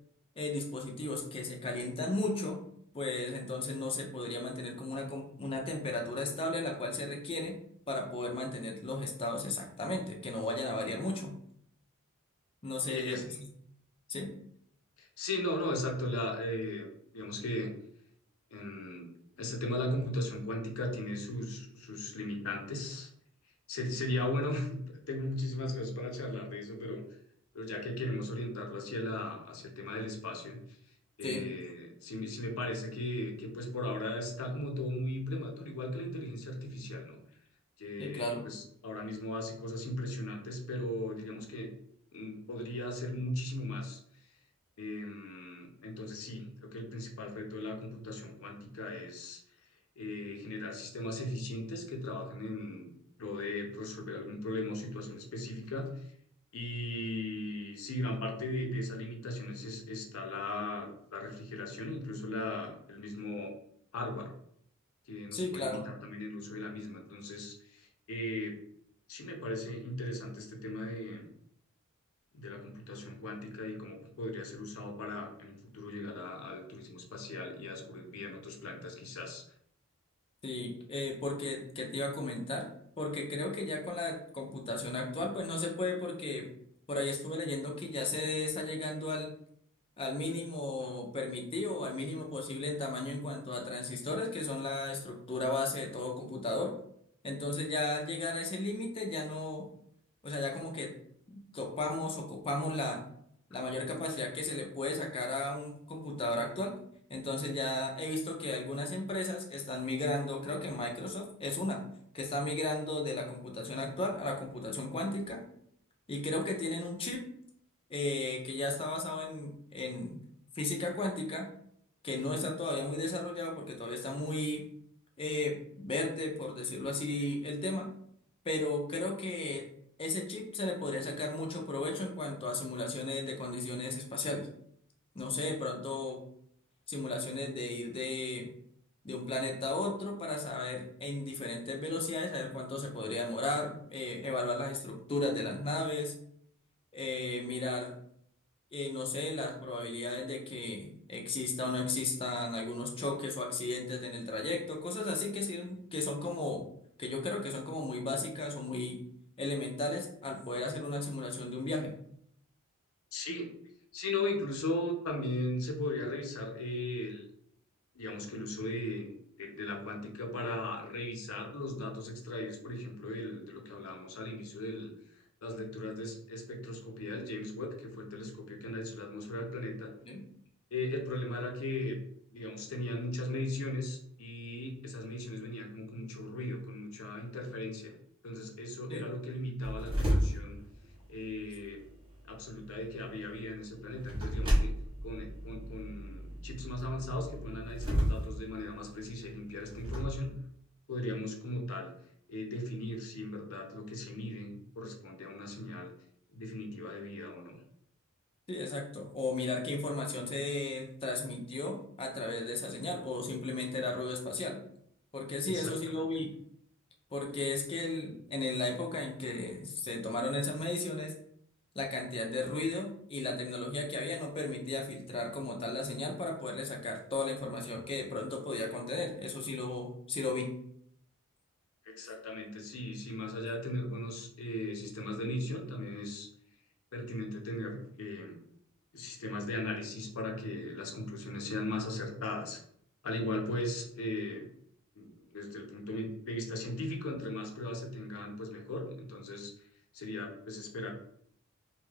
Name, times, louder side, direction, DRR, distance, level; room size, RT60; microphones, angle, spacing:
voice 1, 0.4-2.6 2.9-7.6 7.9-11.3 12.6-13.3 14.1-14.3 31.2-31.5 38.0-38.4 65.3-65.9 80.4-82.7 83.0-86.5 86.9-89.3 90.0-96.7 97.2-99.7 100.2-100.9 101.3-103.1 103.5-106.8 107.1-111.8 112.1-115.4 116.1-117.3 117.9-120.2 120.6-121.5 122.0-124.7 125.2-127.9 128.4-129.7 130.0-134.5 135.2-136.2 136.9-138.5 139.0-146.1 146.9-147.9 148.7-156.7 157.0-159.0 159.4-162.0 180.0-180.2 188.9-189.1 208.5-214.6 215.1-216.4 217.1-221.1 221.8-230.5, left 2 dB, 25° left, 2 dB, 0.5 m, -35 dB
voice 2, 12.9-13.2 15.0-17.7 18.5-19.1 19.4-23.1 23.7-27.0 27.5-30.8 31.2-37.2 37.8-41.7 42.1-44.0 44.8-49.4 50.0-52.9 53.2-56.0 56.5-63.5 63.9-64.3 65.1-68.5 69.1-71.3 72.3-79.4 163.1-163.5 163.9-167.2 168.0-169.1 169.4-174.9 175.4-179.9 180.7-182.0 182.3-187.9 188.2-190.6 191.1-191.8 192.2-194.7 195.0-200.3 200.9-201.9 202.3-205.9 206.3-207.6 215.5-216.0 231.9-236.3 236.9-238.4 238.9-242.6 243.0-244.5 245.0-249.5 249.9-250.9, left 1 dB, 70° left, 2 dB, 0.6 m, -38 dB
sound 1, 189.6-200.0, equal, 25° right, 0.8 m, -35 dB
2.7 x 2.3 x 3.2 m, 0.67 s
head